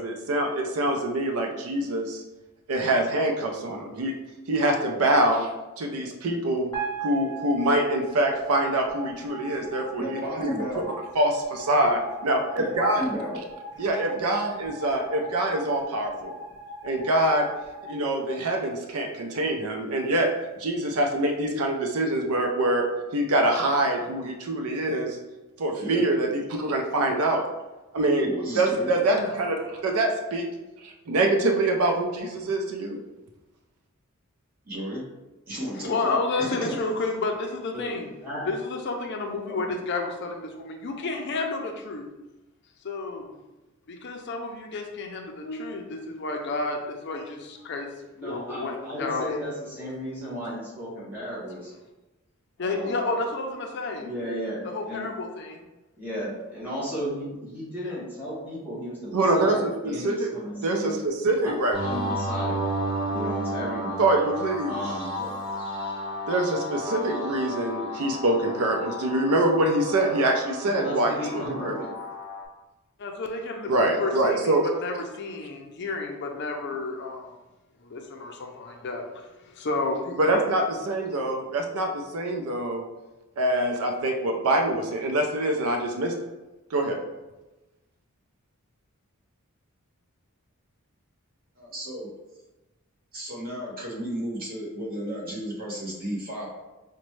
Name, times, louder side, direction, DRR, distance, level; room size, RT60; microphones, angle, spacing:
voice 1, 0.0-2.2 2.7-4.2 4.5-5.5 5.8-6.7 7.0-10.5 11.1-13.0 13.8-16.3 16.8-17.5 17.8-20.3 20.6-22.9 23.1-25.2 25.6-27.4 27.9-28.3 28.6-30.5 30.8-33.0 59.1-60.3 60.6-61.7 64.0-64.8 66.3-71.7 73.7-74.7 80.2-82.9 83.4-86.1 86.7-87.0, right 1 dB, 85° right, 3 dB, 0.5 m, -25 dB
sound 1, 6.7-19.0, right 3 dB, 15° left, 0.9 m, -40 dB
voice 2, 10.0-10.9 12.6-13.4 25.8-26.0 28.2-28.9 34.7-35.0 35.5-36.7 91.6-92.1 93.1-96.5, equal, 45° right, -4 dB, 1.0 m, -33 dB
voice 3, 35.7-38.1 38.5-42.0 42.8-43.3 43.9-47.9 48.2-49.4 52.6-54.1 54.6-55.6 57.8-58.0 73.0-77.4 77.8-80.3, left 3 dB, 50° left, 3 dB, 0.4 m, -31 dB
voice 4, 48.2-51.7 52.6-53.0 54.0-55.1 56.0-60.9 61.4-61.5 61.8-62.6 63.1-64.0 64.7-65.3 70.7-71.9, equal, 10° right, -8 dB, 1.3 m, -34 dB
sound 2, 61.7-72.4, equal, 25° right, 1.0 m, -33 dB
5.0 x 2.2 x 3.1 m, 1.1 s
head